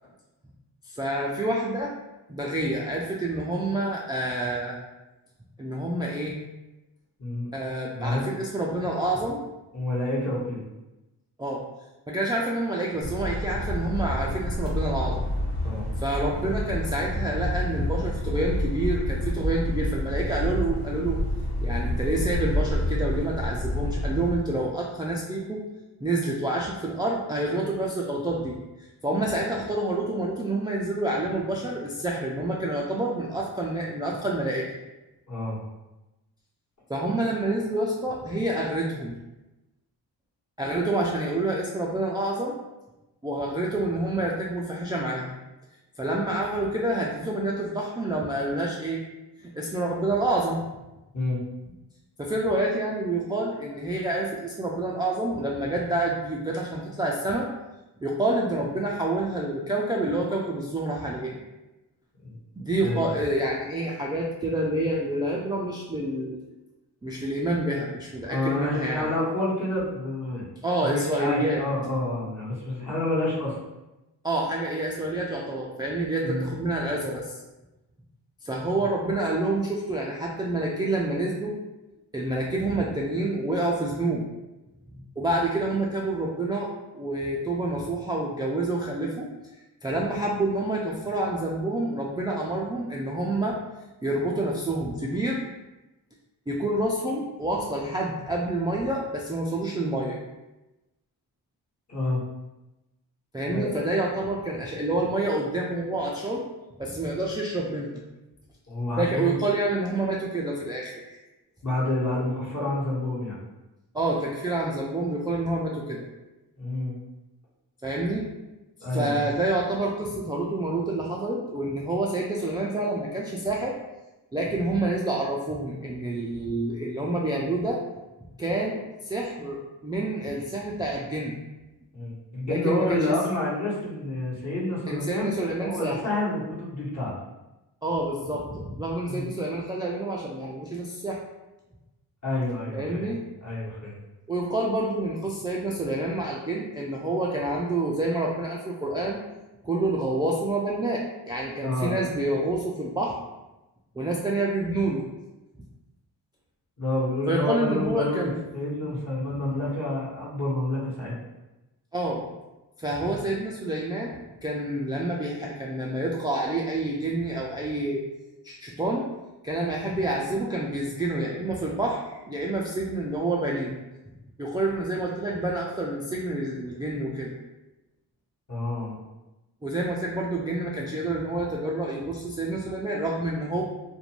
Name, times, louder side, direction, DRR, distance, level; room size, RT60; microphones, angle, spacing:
voice 1, 0.8-1.9 2.3-4.8 5.6-6.4 7.5-9.4 11.4-11.6 12.1-15.3 16.0-21.2 21.6-25.6 26.0-34.8 36.9-39.2 40.6-42.6 43.2-45.3 46.0-49.0 49.5-50.7 52.2-57.5 58.0-61.4 62.6-66.4 67.0-69.1 70.6-71.6 74.2-77.3 78.4-81.6 82.1-84.2 84.9-89.3 89.8-93.6 94.0-95.4 96.5-100.2 103.3-106.4 106.8-108.0 108.9-111.2 113.9-116.0 117.8-118.2 118.9-123.8 124.3-127.8 128.4-131.3 132.5-133.2 134.9-136.1 137.8-141.2 142.7-143.2 144.3-149.2 149.6-153.2 154.0-155.1 157.3-158.4 158.8-158.9 161.9-162.2 162.8-164.1 164.4-168.0 168.4-169.0 169.4-173.8 174.4-177.3 179.6-183.6, right 2 dB, 10° right, -4 dB, 0.3 m, -28 dB
voice 2, 7.9-8.2 9.7-10.6 15.6-15.9 35.3-35.6 51.1-51.4 62.2-62.4 62.8-63.1 68.3-70.5 70.8-73.6 76.2-76.5 101.9-102.2 103.4-103.7 108.7-109.4 111.6-113.4 116.6-117.0 118.8-119.2 131.9-137.1 139.1-139.3 142.2-143.1 143.4-144.0 151.6-152.0 156.8-161.1 178.5-179.0, left 2 dB, 40° left, -6 dB, 1.2 m, -28 dB
sound 1, 13.0-24.4, left 1 dB, 75° left, 1.2 m, -28 dB
2.5 x 2.2 x 3.0 m, 1.0 s
supercardioid pair, 55°, 44 cm